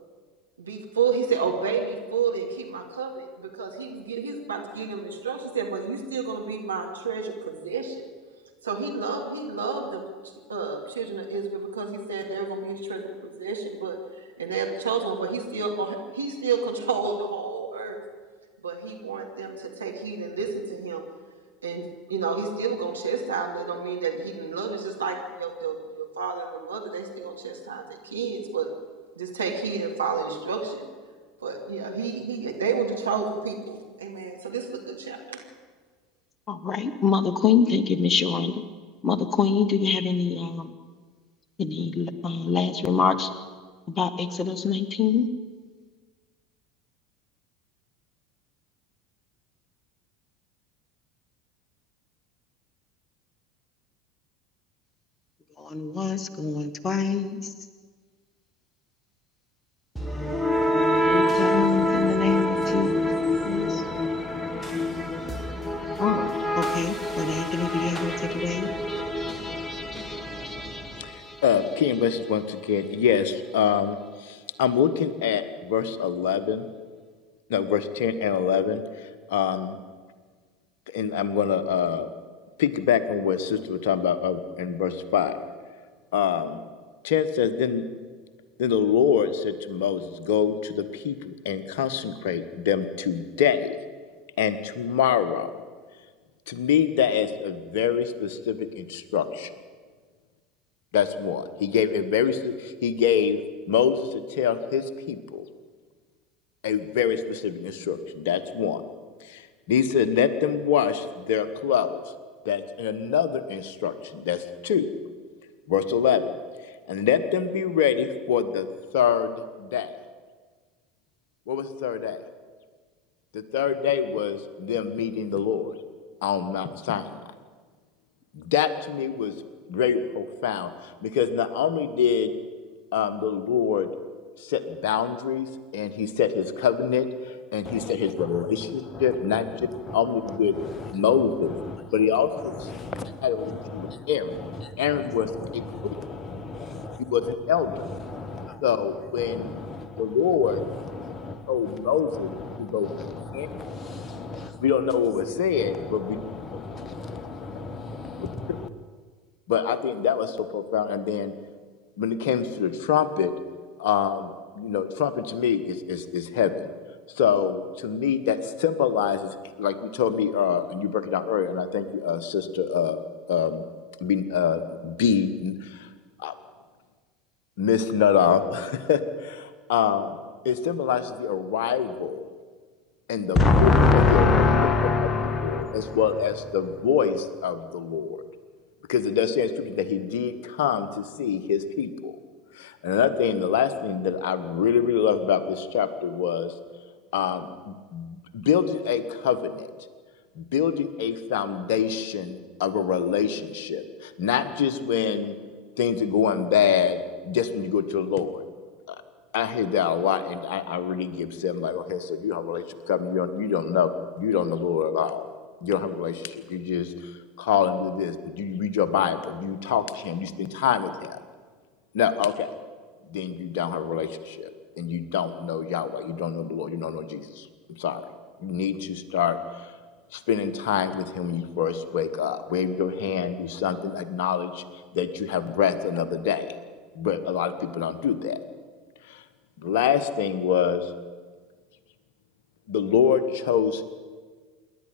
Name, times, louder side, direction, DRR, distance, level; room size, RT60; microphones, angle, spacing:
voice 1, 0.6-8.1 8.6-18.0 18.6-21.0 21.6-28.7 29.2-30.8 31.4-35.4, right 5 dB, 80° right, 1 dB, 2.8 m, -30 dB
voice 2, 36.5-38.6 39.0-40.7 41.6-43.3 44.0-45.3 55.6-57.5 60.7-63.0 63.4-63.8 66.0-68.7 137.6-137.9 138.2-138.3 139.0-139.1 139.9-140.0 140.6-140.9 141.7-141.8 142.5-144.1 144.6-147.1 147.9-148.6 149.2-150.0 150.5-151.5 152.4-154.6 155.6-158.7 183.3-186.0, left 5 dB, 25° left, 10 dB, 1.6 m, -26 dB
sound 1, 60.0-71.9, left 1 dB, 5° left, 1.7 m, -27 dB
voice 3, 71.0-76.7 77.5-79.8 80.9-82.1 82.6-85.4 86.1-86.6 87.0-87.8 88.6-93.8 94.4-95.5 96.5-99.6 100.9-103.4 103.7-105.5 106.6-108.8 109.2-112.0 112.4-114.9 115.7-116.4 116.9-118.7 118.9-119.9 121.5-122.2 123.3-125.8 126.2-127.2 128.3-129.4 129.7-132.3 132.9-133.9 134.4-139.7 139.9-140.6 140.9-141.6 141.9-142.7 143.2-144.3 144.8-145.7 147.1-147.7 148.6-149.5 150.0-150.6 151.5-152.3 152.6-153.5 154.6-156.2 158.5-158.6 159.5-161.3 162.0-163.3 163.8-166.7 167.1-173.6 174.0-175.9 176.2-176.3 177.6-180.2 180.4-182.3 183.1-184.4 184.8-184.9 185.4-188.2 188.9-192.2 192.5-196.5 197.1-199.7 200.3-205.3 205.8-208.4 208.9-209.0 209.3-215.2 215.6-217.1 217.4-221.2 221.9-222.5 223.1-228.0 228.4-229.7 230.1-234.6 234.9-236.6 236.9-238.4 239.1-239.2 239.6-240.9 242.7-243.9, left 8 dB, 60° left, 13 dB, 1.2 m, -25 dB
27.0 x 11.0 x 9.2 m, 1.5 s
figure-of-eight pair, 70°, 0 cm